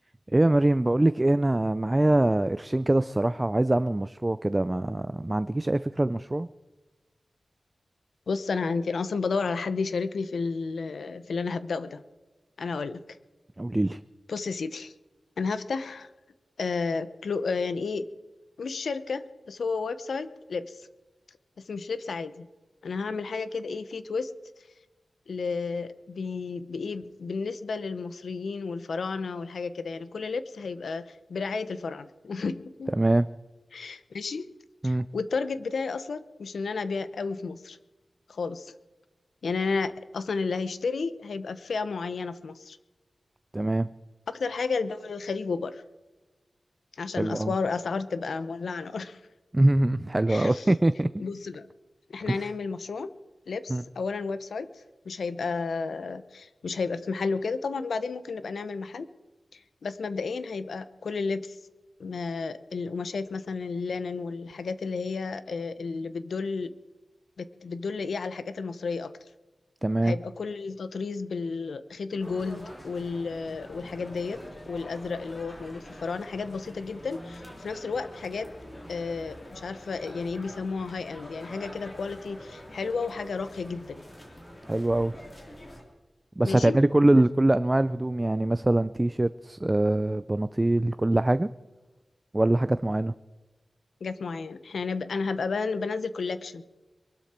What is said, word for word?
ايه يا مريم، بقولك ايه، انا معايا قرشين كده الصراحه وعايز اعمل مشروع كده. ما ما عندكيش اي فكره المشروع؟ بص، انا عندي انا اصلا بدور على حد يشاركني في ال- في اللي انا هبداه ده. انا اقول لك. قولي لي. بص يا سيدي، انا هفتح آه كلو آه يعني ايه، مش شركه، بس هو ويب سايت لبس. بس مش لبس عادي. انا هعمل حاجه كده، ايه، في تويست ل... بي... بايه بالنسبه للمصريين والفراعنه والحاجه كده، يعني كل لبس هيبقى برعايه الفراعنه. تمام. ماشي. مم. والتارجت بتاعي اصلا مش ان انا ابيع قوي في مصر خالص. يعني انا اصلا اللي هيشتري هيبقى في فئة معينة في مصر. تمام. اكتر حاجة لدول الخليج وبره، عشان حلو قوي. اسعار اسعار تبقى مولعة نار. حلو قوي. بص بقى، احنا هنعمل مشروع لبس. اولا ويب سايت، مش هيبقى مش هيبقى في محل وكده. طبعا بعدين ممكن نبقى نعمل محل، بس مبدئيا هيبقى كل اللبس، ما القماشات مثلا، اللينن والحاجات اللي هي آه، اللي بتدل بت- بتدل ايه على الحاجات المصرية اكتر. تمام. هيبقى كل التطريز بالخيط الجولد وال... والحاجات ديت، والازرق اللي هو موجود في الفراعنه، حاجات بسيطه جدا. وفي نفس الوقت حاجات آه، مش عارفه يعني ايه بيسموها هاي اند، يعني حاجه كده كواليتي حلوه وحاجه راقيه جدا. حلو قوي. بس ماشي. هتعملي كل ال... كل انواع الهدوم، يعني مثلا تي شيرتس، آه، بناطيل، كل حاجه ولا حاجات معينه؟ جت معينه، احنا هنبقى انا هبقى بقى بنزل كولكشن.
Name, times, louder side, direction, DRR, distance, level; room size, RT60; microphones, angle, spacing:
voice 1, 0.3-6.5 13.6-14.0 33.0-33.3 34.8-35.0 43.5-43.9 47.2-47.5 49.5-51.1 52.3-52.5 53.7-53.8 69.8-70.2 84.7-85.1 86.4-91.5 92.3-93.1, right 1 dB, 20° right, 14 dB, 0.4 m, -23 dB
voice 2, 8.3-12.0 12.6-13.0 14.3-14.9 15.4-16.1 16.6-18.1 18.6-20.9 21.7-22.5 22.8-24.3 25.3-32.9 33.7-34.5 34.8-37.8 38.3-38.7 39.4-42.8 44.3-45.8 46.9-49.2 50.3-50.7 51.2-51.7 52.1-53.1 53.5-59.1 59.5-61.6 62.0-66.7 67.4-69.1 70.0-74.4 74.7-78.5 78.9-84.0 86.5-86.8 94.0-96.6, left 4 dB, 90° left, 13 dB, 0.8 m, -32 dB
sound 1, 72.2-85.8, equal, 25° left, 3.4 m, -45 dB
23.0 x 12.5 x 4.4 m, 1.2 s
wide cardioid pair, 120°, 0 cm